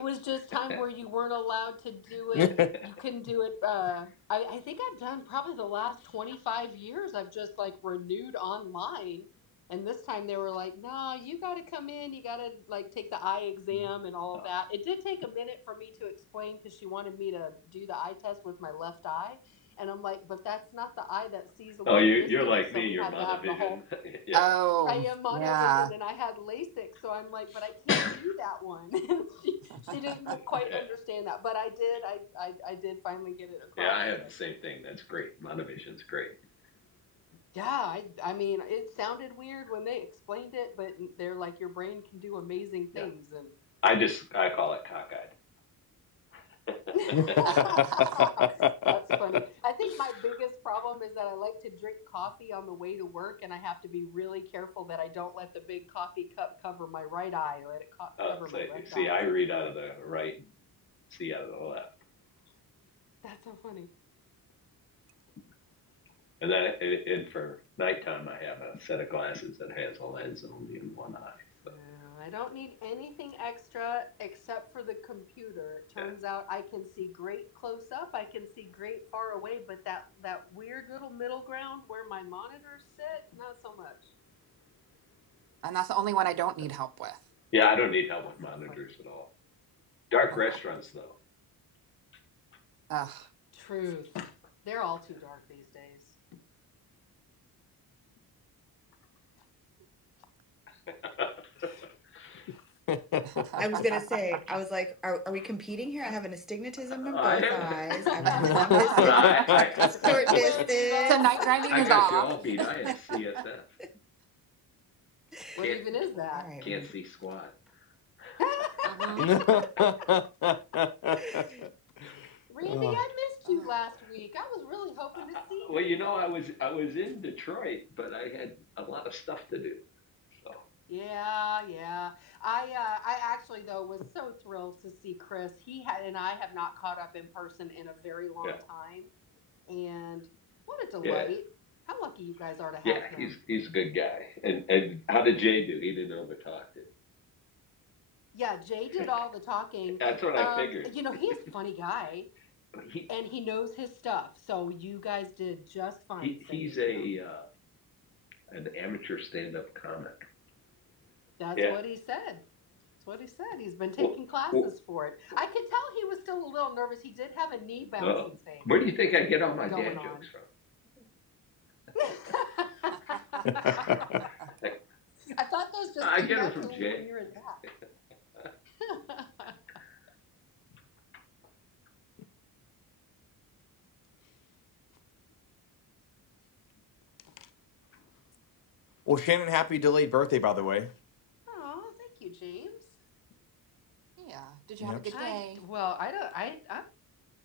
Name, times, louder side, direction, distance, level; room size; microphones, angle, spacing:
voice 1, 0.0-2.5 2.8-9.3 9.7-19.4 19.8-23.8 24.9-34.3 37.5-43.5 46.9-48.3 48.9-58.1 58.4-59.2 63.2-63.9 71.6-84.0 88.7-88.8 93.5-94.3 94.6-96.0 107.9-109.2 110.2-111.9 115.6-116.4 118.4-119.5 122.5-126.1 130.9-139.1 139.7-140.3 140.7-141.4 141.9-143.3 148.3-150.0 150.4-152.3 153.1-157.1 161.4-162.4 163.1-168.1 168.5-168.6 169.7-170.2 171.9-173.6 175.2-177.6 178.8-179.6 191.5-192.8 195.1-196.8, left 10 dB, 85° left, 1.7 m, -35 dB
voice 2, 2.3-2.7 47.1-47.2 47.6-47.7 48.4-49.2 102.9-103.4 108.4-110.4 119.2-121.7 122.0-122.3 122.6-122.9 173.4-174.2 189.1-190.9 194.8-195.1, left 10 dB, 60° left, 0.8 m, -26 dB
voice 3, 21.9-23.7 24.3-24.4 27.9-28.2 30.7-30.8 33.8-36.3 42.9-43.1 43.8-45.3 46.3-46.4 46.7-46.9 49.8-49.9 58.2-60.3 61.2-61.9 66.4-71.3 76.0-76.1 87.5-89.3 90.1-91.1 100.9-101.7 102.1-102.5 106.0-106.1 107.0-107.8 109.0-109.7 111.7-113.6 115.6-115.8 116.6-117.5 118.2-118.4 122.0-122.2 125.1-129.8 130.4-130.6 138.4-138.6 141.0-141.3 142.8-146.8 150.0-150.8 152.7-153.0 156.2-157.5 158.5-160.1 161.6-161.8 164.0-164.1 164.5-164.6 168.0-168.3 168.6-170.4 173.7-173.9 174.6-174.7 176.0-177.0 177.6-177.7 178.3-178.5, left 5 dB, 30° left, 1.5 m, -30 dB
voice 4, 24.3-25.0 25.3-25.9 30.1-30.4 47.4-47.6 85.6-87.2 92.9-93.3 103.5-104.0 108.2-109.2 109.6-109.9 110.3-110.4 111.1-112.3 112.6-113.4 119.0-119.3 194.2-195.6, right 13 dB, 70° right, 0.8 m, -28 dB
voice 5, 103.6-109.6 110.1-111.2 111.7-111.8 113.8-113.9 115.3-115.7 116.3-116.9 119.2-119.3 121.1-121.7 171.0-171.1, equal, ahead, 1.2 m, -33 dB
11.0 x 9.6 x 3.1 m
wide cardioid pair, 175°, 37 cm